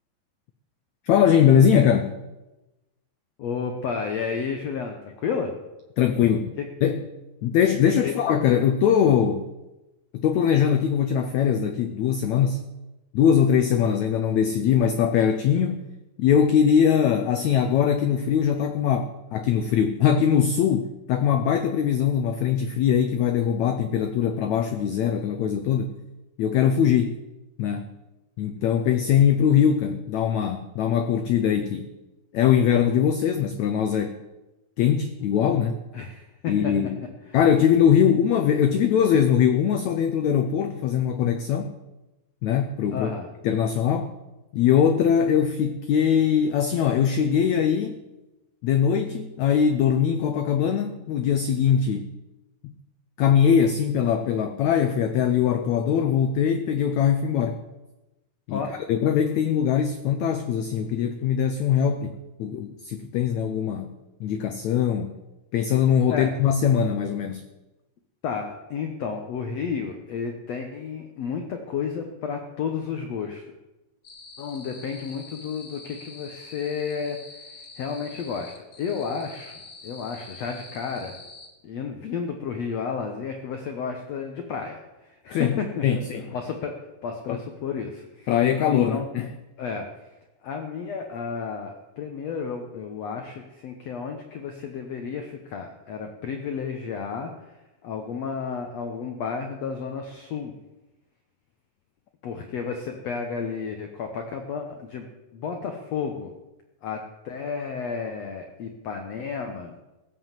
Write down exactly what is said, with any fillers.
Fala, gente, belezinha, cara? Opa, e aí, Juliano, tranquilo? Tranquilo. Que, De- deixa, deixa eu te que... falar, cara. Eu tô, eu tô planejando aqui que eu vou tirar férias daqui duas semanas. Duas ou três semanas, ainda não decidi, mas tá pertinho. E eu queria, assim, agora aqui no frio já tá com uma. Aqui no frio. Aqui no sul, tá com uma baita previsão de uma frente fria aí que vai derrubar a temperatura para baixo de zero, aquela coisa toda. E eu quero fugir, né? Então pensei em ir pro Rio, cara. Dar uma, dar uma curtida aí que é o inverno de vocês, mas para nós é quente, igual, né? E, cara, eu tive no Rio uma vez, eu tive duas vezes no Rio, uma só dentro do aeroporto, fazendo uma conexão, né, pro, pro Ah, internacional, e outra eu fiquei, assim, ó, eu cheguei aí de noite, aí dormi em Copacabana, no dia seguinte caminhei assim pela, pela praia, fui até ali o Arpoador, voltei, peguei o carro e fui embora. E, ó, cara, deu pra ver que tem lugares fantásticos, assim. Eu queria que tu me desse um help. o- Se tu tens, né, alguma indicação. Pensando num roteiro de uma é, semana, mais ou menos. tá. Então, o Rio, ele tem muita coisa para todos os gostos. Então, depende muito do, do que, que você realmente gosta. Eu acho, eu acho, já de cara, indo, vindo para o Rio a lazer, que você gosta de praia. Sim, sim, sim. Posso, pre- posso pressupor isso. Praia é calor, Então, né? é. A minha, a, primeiro eu, eu acho que sim, que é onde que você deveria ficar era privilegiar alguma, algum bairro da Zona Sul, porque você pega ali Copacabana, de Botafogo até Ipanema,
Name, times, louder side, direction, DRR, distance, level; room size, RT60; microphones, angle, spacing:
voice 1, 1.1-2.1 6.0-6.5 6.8-7.0 7.4-9.5 10.1-12.7 13.1-15.8 16.2-26.0 26.4-27.2 27.6-27.9 28.4-31.9 32.3-34.2 34.8-35.8 36.5-37.0 37.3-41.7 42.4-43.1 43.4-44.1 44.5-48.0 48.6-52.1 52.6-52.7 53.2-57.6 58.5-63.9 64.2-65.1 65.5-67.4 85.3-86.3 87.3-87.4 88.3-89.3, left 8 dB, 85° left, 8 dB, 1.6 m, -21 dB
voice 2, 3.4-5.5 8.0-8.1 35.9-36.7 42.9-43.3 58.5-58.7 66.1-66.3 68.2-73.4 74.4-81.2 81.6-84.8 85.0-86.0 86.3-86.7 87.0-88.3 88.7-89.0 89.6-89.9 90.4-97.3 97.8-100.5 102.2-106.3 106.8-107.0 107.2-109.7, left 6 dB, 65° left, 4 dB, 1.7 m, -32 dB
sound 1, 74.0-81.5, left 3 dB, 45° left, 1.7 m, -45 dB
16.5 x 7.9 x 7.4 m, 1.0 s
omnidirectional pair, 4.2 m